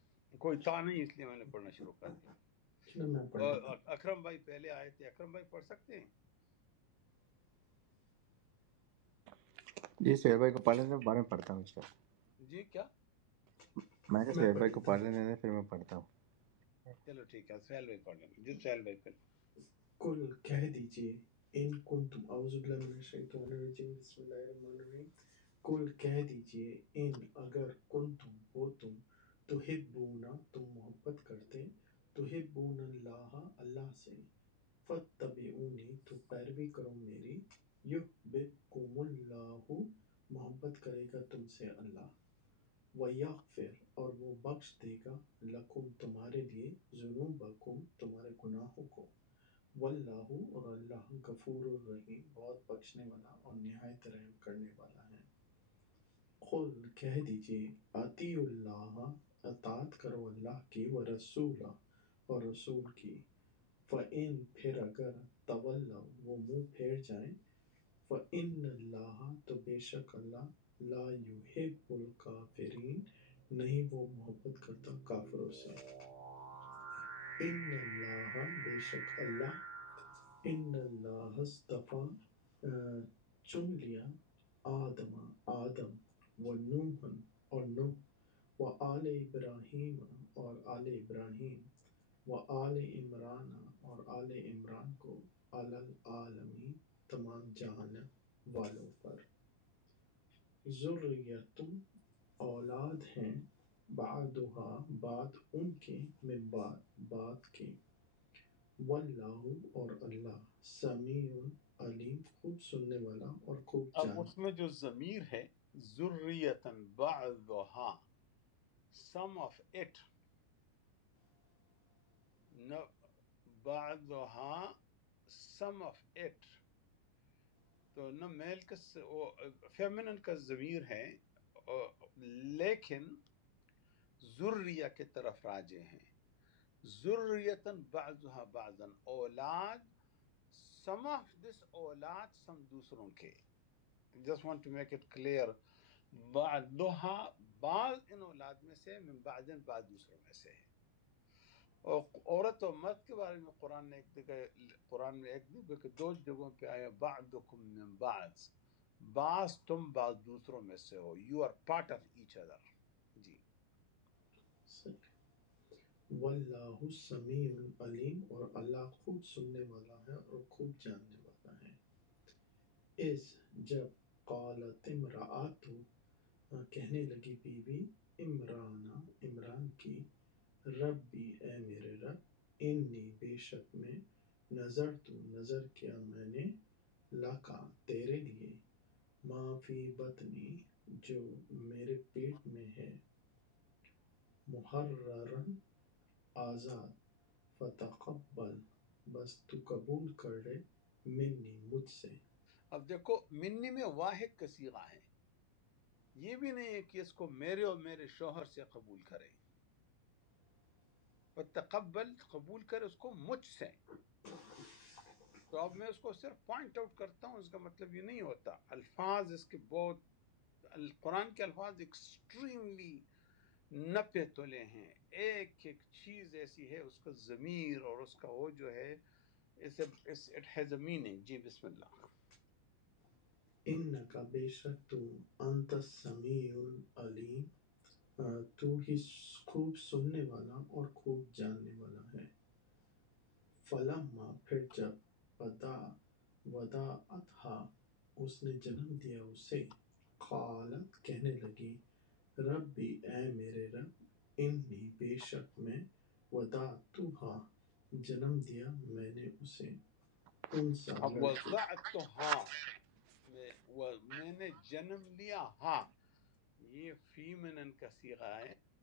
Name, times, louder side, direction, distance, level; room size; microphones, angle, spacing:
voice 1, 0.4-2.2 2.8-2.9 3.4-6.1 12.4-12.9 17.1-19.0 114.0-115.5 115.7-118.0 118.9-120.1 122.5-122.9 123.5-124.8 125.3-126.6 128.0-131.2 131.7-131.9 132.2-133.2 134.2-136.1 136.8-139.9 140.5-143.3 144.1-150.6 151.4-158.5 159.0-162.6 163.2-163.4 202.7-205.0 206.2-209.3 211.4-213.7 215.5-220.0 220.7-223.0 223.7-229.0 229.6-232.1 261.0-262.5 263.3-265.9 266.6-268.5, left 13 dB, 85° left, 2.4 m, -43 dB
voice 2, 2.9-3.6 14.2-15.0 19.6-19.7 20.0-21.2 21.5-31.7 32.2-34.3 34.9-37.4 37.8-39.9 40.3-42.1 42.9-49.1 49.7-55.2 56.4-59.2 59.4-61.8 62.3-63.2 63.9-67.4 68.1-70.5 70.8-75.8 76.9-77.1 77.4-79.6 80.4-82.2 82.6-83.1 83.4-84.2 84.6-86.0 86.4-87.2 87.5-88.0 88.6-91.7 92.3-95.3 95.5-96.8 97.1-98.1 98.5-99.2 100.6-101.8 102.4-103.5 103.9-107.8 108.3-108.4 108.8-114.3 164.7-164.9 165.7-165.8 166.1-171.8 173.0-173.9 174.3-175.8 176.5-177.9 178.2-180.1 180.6-182.2 182.6-184.0 184.5-186.6 187.1-188.6 189.2-193.0 194.5-195.6 196.4-196.9 197.6-198.7 199.1-200.6 201.0-202.2 214.2-215.6 233.7-237.5 238.2-242.3 243.6-245.0 245.4-245.9 246.4-247.7 248.2-249.7 250.2-251.8 252.4-253.9 254.4-255.9 256.3-257.5 257.9-259.8 260.5-261.3, left 6 dB, 60° left, 4.5 m, -43 dB
voice 3, 10.0-11.9 14.1-16.0 16.9-17.0 262.2-262.7 264.1-264.2, right 15 dB, 85° right, 2.2 m, -34 dB
sound 1, 71.3-71.7 72.6-80.8, right 6 dB, 55° right, 1.1 m, -48 dB
10.5 x 4.0 x 5.2 m
omnidirectional pair, 3.6 m